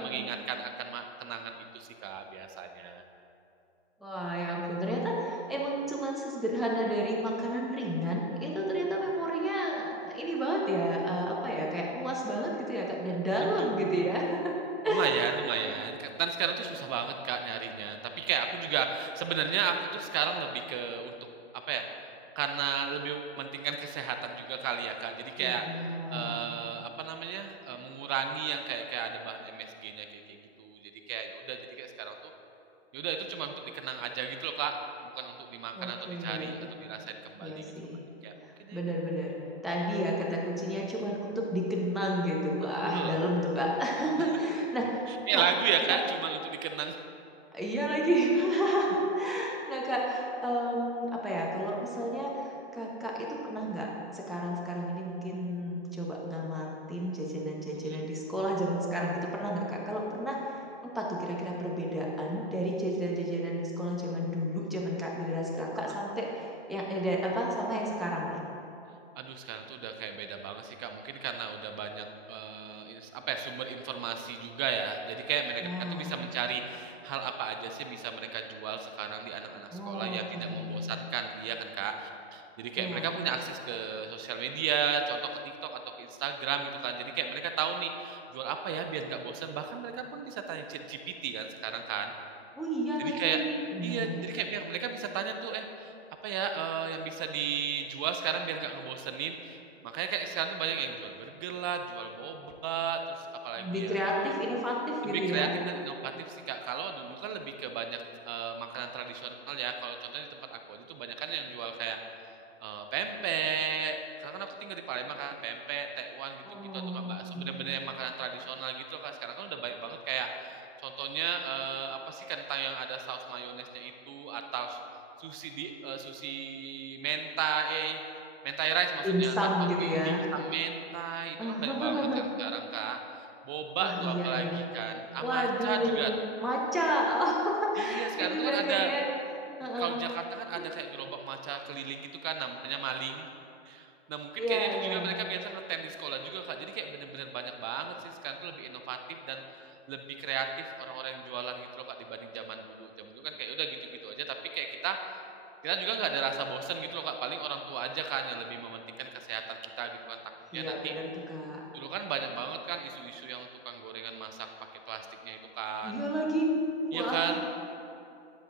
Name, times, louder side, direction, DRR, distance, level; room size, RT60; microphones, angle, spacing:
voice 1, 0.0-3.0 13.6-14.1 14.9-21.1 21.7-21.8 22.4-25.7 26.1-32.3 32.9-34.7 35.0-37.7 38.2-38.3 38.6-38.8 42.8-43.2 45.3-47.0 57.8-58.1 65.9-66.0 69.2-85.3 85.6-92.1 93.0-93.4 93.8-95.9 96.2-104.3 105.0-112.0 112.6-116.4 116.7-124.8 125.2-128.0 128.4-133.0 133.5-136.1 137.8-138.9 139.8-143.3 143.7-149.4 149.9-155.0 155.6-160.2 160.5-160.9 161.7-164.5 164.9-166.0 166.9-167.4, right 7 dB, 20° right, 6 dB, 0.4 m, -35 dB
voice 2, 4.0-14.5 14.8-15.8 25.4-26.4 35.7-36.7 37.4-38.0 38.4-39.4 39.6-45.4 45.9-46.0 47.5-68.5 75.6-76.1 79.7-80.9 82.8-83.1 92.5-93.4 93.7-94.2 103.6-105.5 116.4-117.5 129.0-130.3 131.4-132.3 133.8-134.6 135.2-139.1 139.6-140.0 140.6-140.7 144.4-145.1 160.5-161.6 165.8-166.5 166.9-167.4, equal, ahead, -4 dB, 1.1 m, -31 dB
10.0 x 7.5 x 3.8 m, 2.7 s
hypercardioid pair, 125°, 33 cm